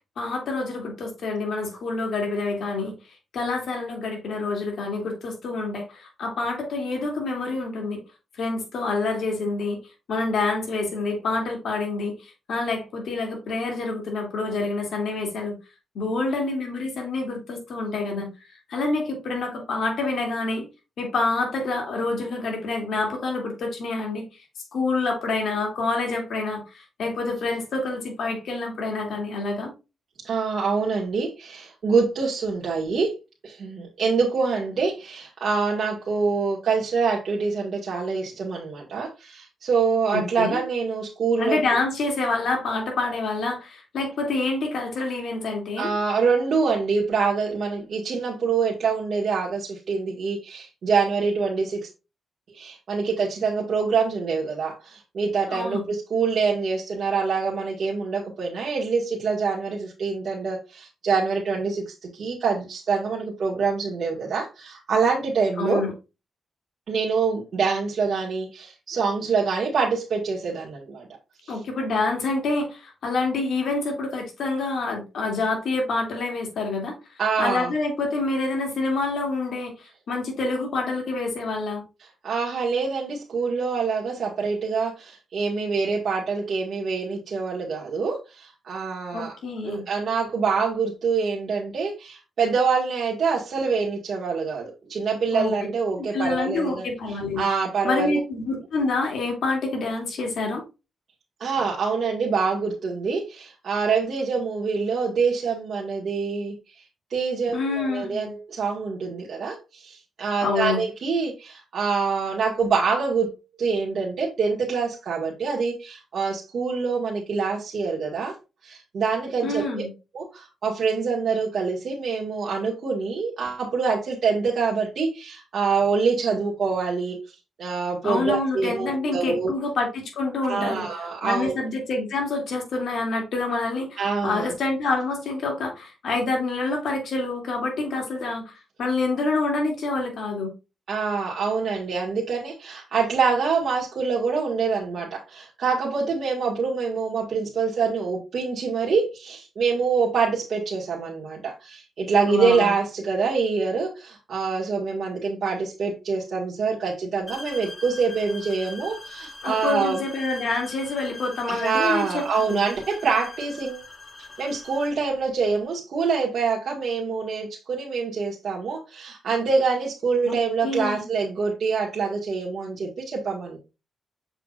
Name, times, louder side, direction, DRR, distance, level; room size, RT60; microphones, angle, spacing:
voice 1, 0.2-3.0 3.3-8.0 8.4-9.8 10.1-15.6 15.9-18.3 18.7-20.7 21.0-24.4 24.7-29.7 40.1-40.6 41.4-45.9 55.5-55.8 65.6-65.9 71.5-76.9 77.4-81.8 89.1-89.8 95.3-95.7 96.0-97.4 97.8-100.6 107.5-108.3 110.4-110.8 119.4-119.9 128.0-130.8 131.2-140.5 152.3-152.7 159.4-162.6 170.3-170.4 170.6-171.0, left 3 dB, 75° left, 1 dB, 2.6 m, -27 dB
voice 2, 30.2-33.1 33.4-41.6 45.8-51.9 52.5-65.8 66.9-71.1 71.5-71.6 77.2-77.7 82.2-89.3 89.6-96.9 97.4-98.2 101.4-106.6 107.1-113.3 113.6-118.3 118.6-119.6 120.1-127.2 127.6-129.5 130.4-131.6 134.0-134.5 140.9-160.0 161.5-163.8 164.4-173.6, right 5 dB, 70° right, -4 dB, 1.8 m, -25 dB
sound 1, 157.3-165.0, left 2 dB, 40° left, 4.0 m, -42 dB
6.9 x 5.8 x 2.5 m, 0.28 s
cardioid pair, 75°, 0 cm